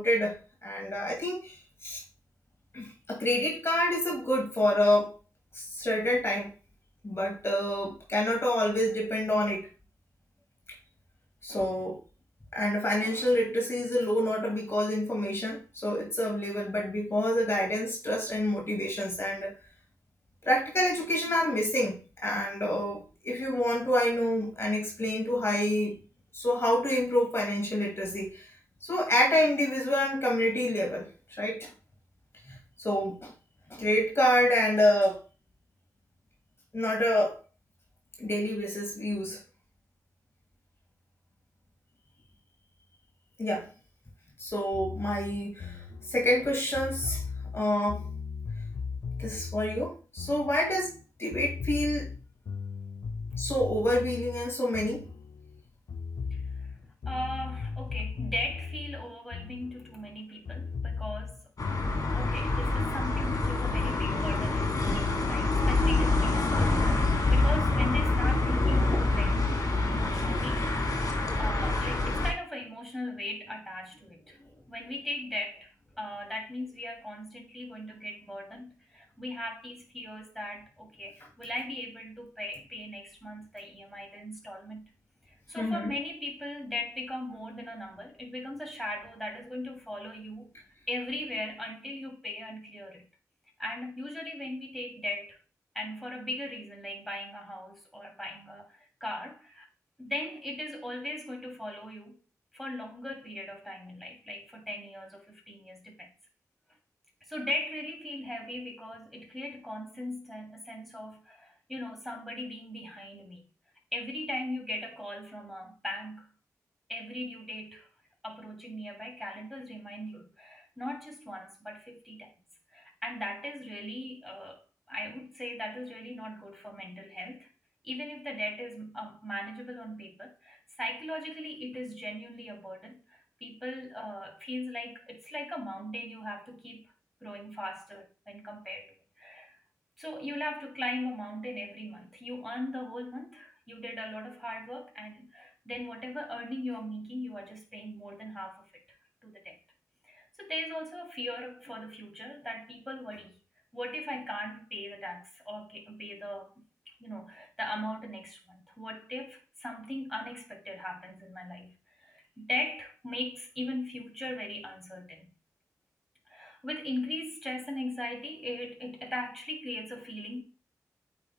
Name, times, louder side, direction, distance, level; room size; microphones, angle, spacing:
voice 1, 0.0-2.0 2.7-5.1 5.5-6.5 7.0-9.7 11.4-12.0 12.5-19.6 20.5-26.0 26.3-28.5 28.8-31.7 32.5-33.3 33.7-35.2 36.7-37.4 38.2-39.4 43.4-43.7 44.4-45.8 46.1-47.2 47.5-48.1 49.2-50.9 51.2-52.1 53.4-55.1 85.6-85.9, left 1 dB, 40° left, 2.0 m, -28 dB
sound 1, 44.7-51.0 51.3-55.6 55.9-60.2 60.5-63.0, left 5 dB, 85° left, 0.5 m, -37 dB
voice 2, 56.3-56.7 57.1-61.8 62.1-71.0 71.4-74.4 74.7-84.9 85.3-90.5 90.9-93.1 93.6-95.4 95.7-99.7 100.0-102.2 102.5-106.1 107.3-113.4 113.9-116.3 116.9-117.9 118.2-122.3 122.7-127.5 127.8-136.8 137.2-139.6 140.0-148.7 149.2-149.6 150.1-153.4 153.7-156.5 156.9-165.3 166.3-170.4, left 1 dB, ahead, 2.7 m, -39 dB
sound 2, 61.6-72.3, left 2 dB, 65° left, 1.8 m, -26 dB
8.5 x 5.0 x 2.2 m
cardioid pair, 50°, 7 cm